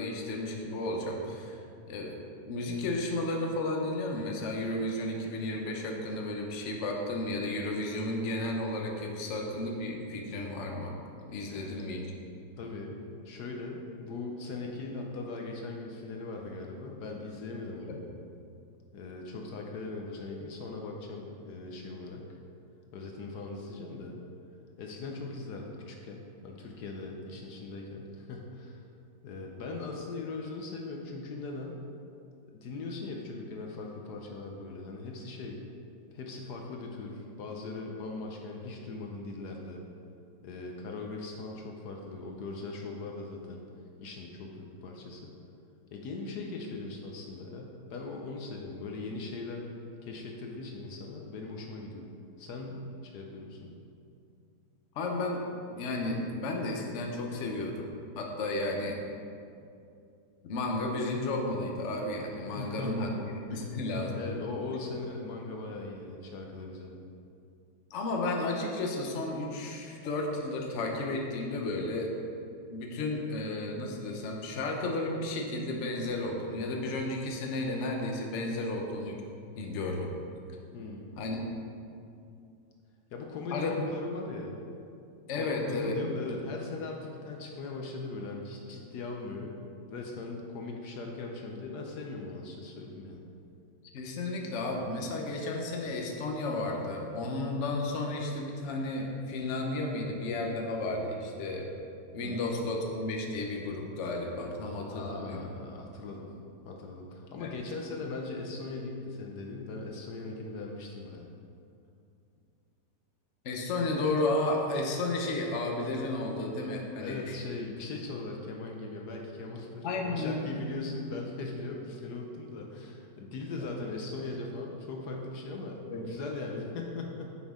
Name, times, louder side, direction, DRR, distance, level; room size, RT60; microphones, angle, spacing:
voice 1, 0.0-1.6 1.9-2.1 2.4-11.0 11.3-12.0 54.9-55.4 55.7-57.9 58.2-59.0 60.4-64.4 67.9-72.1 72.7-79.2 79.5-80.1 81.2-81.4 83.5-83.8 85.3-86.0 93.9-101.7 102.1-105.4 107.4-107.5 113.4-117.3 119.8-120.4 125.9-126.0, left 2 dB, 50° left, 1 dB, 1.0 m, -33 dB
voice 2, 11.5-11.9 12.6-18.0 18.9-22.3 22.9-24.1 24.8-28.8 29.2-31.8 32.5-35.6 36.1-39.8 40.4-43.6 44.0-45.3 45.9-49.7 50.0-52.1 52.4-53.7 62.6-63.1 63.5-63.7 64.1-67.0 80.7-81.1 83.1-83.6 83.9-84.5 85.3-89.5 89.9-93.2 102.2-102.4 104.9-106.3 106.6-111.3 117.0-127.4, left 3 dB, 70° left, 1 dB, 1.3 m, -39 dB
9.5 x 6.2 x 3.7 m, 2.5 s
omnidirectional pair, 1.9 m